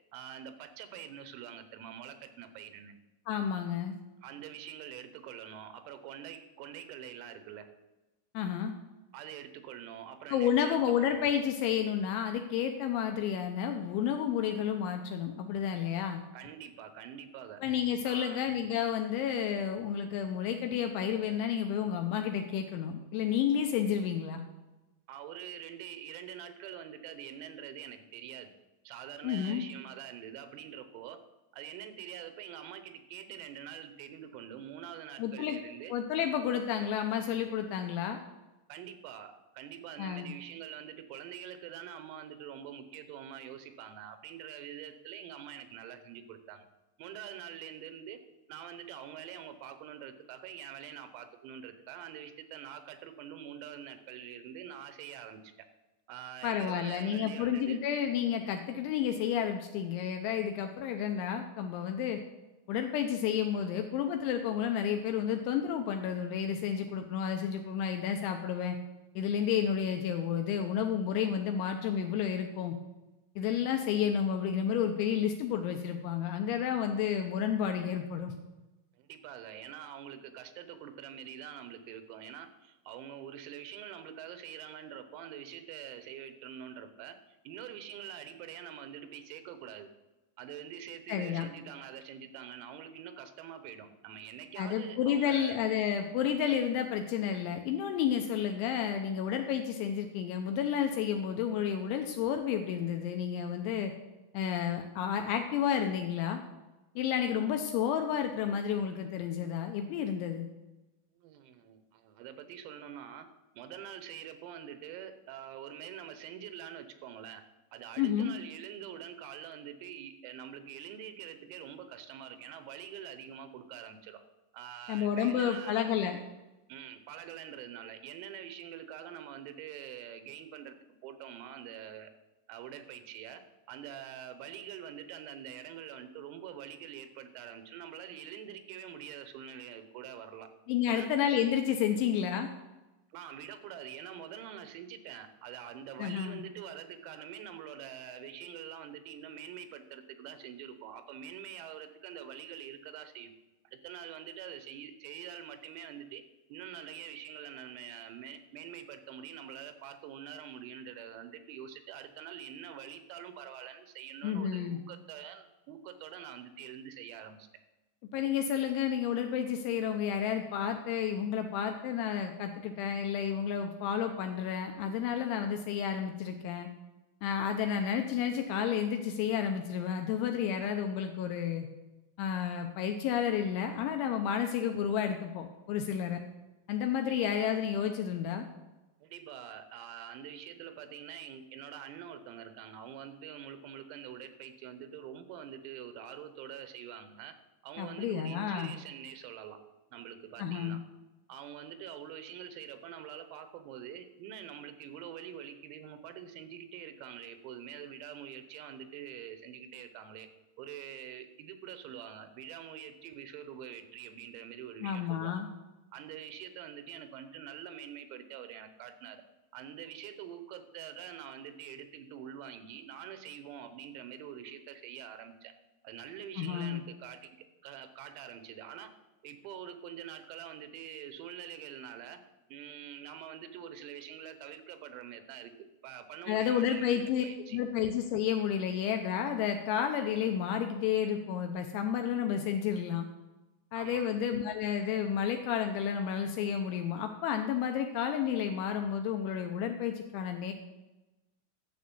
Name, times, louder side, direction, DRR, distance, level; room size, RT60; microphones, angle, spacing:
voice 1, 0.1-2.9 4.2-7.7 9.1-10.8 16.3-17.6 18.1-18.4 25.1-28.5 28.9-31.2 31.5-35.9 38.7-46.7 47.0-48.2 48.5-55.5 56.1-57.8 79.0-89.9 90.4-95.6 107.4-107.6 111.1-113.3 113.6-117.4 117.7-124.2 124.5-125.8 126.7-130.8 131.0-132.1 132.5-133.4 133.7-140.5 140.9-141.1 143.1-153.3 153.7-156.2 156.5-167.5 187.1-187.2 189.0-197.4 197.6-199.6 199.9-200.8 201.3-210.3 210.6-215.4 215.9-219.2 219.5-225.5 225.8-228.9 229.2-232.2 232.5-235.5 235.8-237.6 243.8-244.0, right 10 dB, 90° right, 9 dB, 3.6 m, -45 dB
voice 2, 3.3-3.9 8.3-8.7 10.3-16.2 17.6-24.4 29.2-29.7 35.2-35.6 35.9-38.2 40.0-40.3 56.4-62.2 62.7-68.8 69.2-72.8 73.4-78.3 91.1-91.5 94.6-103.9 104.3-106.4 107.0-110.5 118.0-118.3 124.9-126.2 140.7-142.5 146.0-146.4 164.2-164.8 168.1-176.7 177.2-181.7 182.2-186.2 186.7-188.5 197.8-198.7 200.4-200.8 214.8-215.5 226.4-226.8 236.3-237.3 237.5-243.1 243.7-250.5, left 9 dB, 85° left, 5 dB, 2.8 m, -31 dB
11.5 x 7.3 x 5.4 m, 1.0 s
omnidirectional pair, 6.0 m